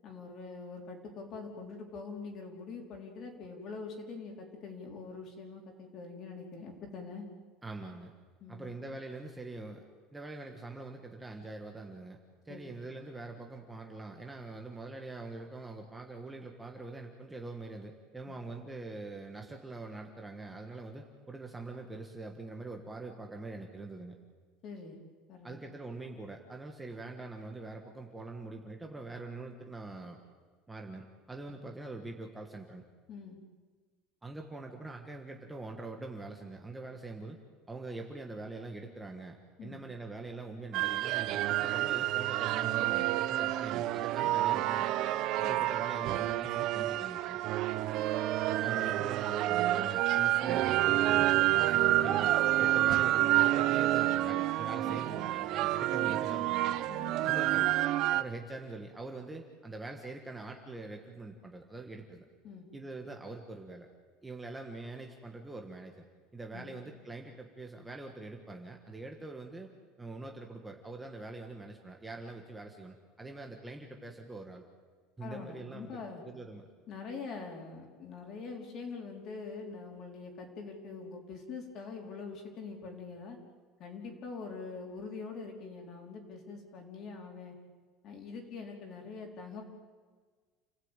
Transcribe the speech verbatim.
நம்ம ஒரு ஒரு கட்டுக்கோப்பாக அதை கொண்டுட்டு போகணும் நீங்கிற முடிவு பண்ணிட்டு தான் இப்போ எவ்வளோ விஷயத்தையும் நீங்கள் கற்றுக்குறீங்க. ஒவ்வொரு விஷயமா கற்றுக்கிட்டு வரீங்கன்னு நினைக்கிறேன். அப்படித்தானே? ஆமாங்க. ம். அப்புறம் இந்த வேலையிலேருந்து சரி இந்த வேலையில எனக்கு சம்பளம் வந்து கிட்டத்தட்ட ஐந்தாயிரம் ரூபாய் தான் இருந்ததுங்க. சரி சரி. இதுலேருந்து வேற பக்கம் பார்க்கலாம். ஏன்னா வந்து முதலாளியா அவங்க இருக்கவங்க அவங்க பார்க்குற ஊழியர்கள பார்க்குற விதம் எனக்கு கொஞ்சம் ஏதோ மாரி இருந்தது. என்னமோ அவங்க வந்து நஷ்டத்தில நடத்துறாங்க. அதனால வந்து குடுக்குற சம்பளமே பெருசு அப்படிங்கிற மாரி ஒரு பார்வை பார்க்குற மாரி எனக்கு இருந்ததுங்க. சரி. அது பரவால்ல. கிட்டத்தட்ட உண்மையும் கூட. அதனால சரி வேண்டாம் நம்ம வந்து வேற பக்கம் போலான்னு முடிவு பண்ணிட்டு, அப்புறம் வேற ஒரு நிறுவனத்துக்கு நான் மாறுனேன். அது வந்து பார்த்தீங்கன்னா, அது ஒரு பிபிஓ கால் சென்டருங்க. ம். அங்க போனதுக்கப்புறம் அங்க கிட்டத்தட்ட ஒன்றரை வருடம் வேலை செஞ்சேன். அங்க வேலை செய்யும்போது, அவங்க எப்படி அந்த வேலையெல்லாம் எடுக்குறாங்க? என்ன ம். மாதிரியான வேலையெல்லாம் உண்மையா நடக்குது? ஏன்னா எனக்கு அப்ப வந்து ஃபோன்ல பேசுறது பழக்கம் இருந்ததுனால, எனக்கு இத தாண்டி நெறைய இருக்குங்க. அப்படிப்பட்ட வேலையெல்லாம் ஒவ்வொன்னா சொல்லி செஞ்சுட்டேங்க. அவங்க எப்படி வந்து அந்த நேரத்த வந்து மேனேஜ் பண்ணி, குடுத்த வேலைய வந்து நேரத்திலேயே இந்த வேலை வேலை செய்யணும். எடுக்கிறவங்களுக்கெல்லாம் இன்னொருத்தர் ஒரு ஹெச்ஆர்ன்னு சொல்லி, அவர் வந்து அந்த வேலை செய்றதுக்கான ஆட்கள ரெக்ரூட்மென்ட் பண்றது. அதாவது எடுக்கிறது. ம். இது இது அவருக்கு ஒரு வேலை. இவங்கள எல்லாம் மேனேஜ் பண்றதுக்கு ஒரு மேனேஜர். இந்த வேலைய ம். வந்து கிளையன்ட் கிட்ட பேச வேலைய ஒருத்தர் எடுப்பாருங்க. அந்த எடுத்தவர் வந்து அ இன்னொருத்தருக்கு குடுப்பாரு. அவர் தான் அந்த வேலைய வந்து மேனேஜ் பண்ணுவார். யாரெல்லாம் வச்சு வேலை செய்யணும். அதே மாரி அந்த கிளையன்ட் கிட்ட பேசுறதுக்கு ஒரு ஆள். இந்த பரவால்ல. மாரி எல்லாம் ரொம்ப அப்படி விதவிதமா நெறைய நெறைய விஷயங்கள் வந்து நான் உங்கள நீங்க கத்துக்கிட்டு, உங்க பிசினஸ்க்காக இவ்வளோ விஷயத்த நீங்க பண்ணீங்கன்னா, கண்டிப்பா ஒரு உறுதியோட இருக்கீங்க. நான் வந்து பிசினஸ் பண்ணியே ஆவேன். அ இதுக்கு எனக்கு நெறைய தகவ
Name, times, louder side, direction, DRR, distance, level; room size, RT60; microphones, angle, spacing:
voice 1, 0.0-7.3 8.4-8.8 12.5-12.7 18.3-18.4 24.6-25.0 25.3-25.7 33.1-33.4 39.6-39.8 44.2-44.4 45.4-45.7 54.8-55.0 56.9-57.4 62.4-62.7 66.5-66.7 75.2-76.2 76.9-83.4 83.8-87.6 88.0-89.6, left 4 dB, 35° left, 2 dB, 4.1 m, -44 dB
voice 2, 7.6-8.1 8.5-9.8 10.1-12.2 12.4-24.1 25.4-30.2 30.7-32.8 34.2-37.4 37.7-39.4 39.6-44.9 45.5-47.4 48.6-52.3 52.6-56.8 57.3-57.7 58.1-62.2 62.7-63.9 64.2-66.0 66.3-69.7 70.0-74.6 75.2-76.7, right 3 dB, 10° right, 2 dB, 1.6 m, -44 dB
sound 1, 40.7-58.2, right 15 dB, 45° right, 0.8 m, -29 dB
29.5 x 17.0 x 9.1 m, 1.5 s
cardioid pair, 170°, 0 cm